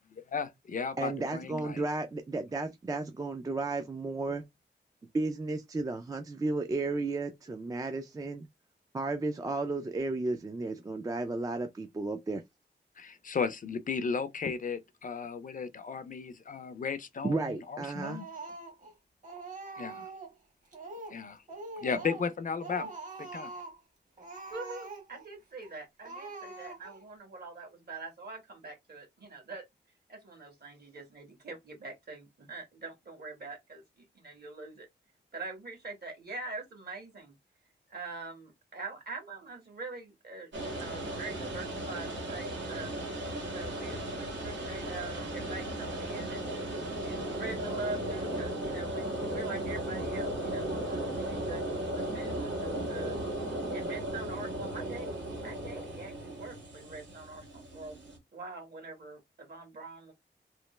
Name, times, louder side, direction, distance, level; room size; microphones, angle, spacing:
voice 1, 0.1-1.8 13.0-18.3 19.8-20.1 21.1-21.4 21.8-22.9 23.2-23.5, left 5 dB, 45° left, 0.4 m, -35 dB
voice 2, 1.0-4.4 5.1-8.5 8.9-12.4 17.2-18.2, right 3 dB, 20° right, 0.3 m, -33 dB
Speech, 18.0-18.9 19.2-20.4 20.7-21.2 21.5-22.3 22.6-23.8 24.2-25.3 25.6-25.7 26.0-27.0, right 3 dB, 45° right, 1.4 m, -43 dB
voice 3, 24.5-29.6 30.1-34.9 35.3-37.3 37.9-42.9 43.5-46.5 47.1-53.2 53.7-58.0 58.3-60.1, right 3 dB, 60° right, 1.6 m, -44 dB
sound 1, 40.5-58.2, right 1 dB, 85° right, 1.9 m, -36 dB
3.1 x 2.8 x 3.2 m
wide cardioid pair, 170°, 19 cm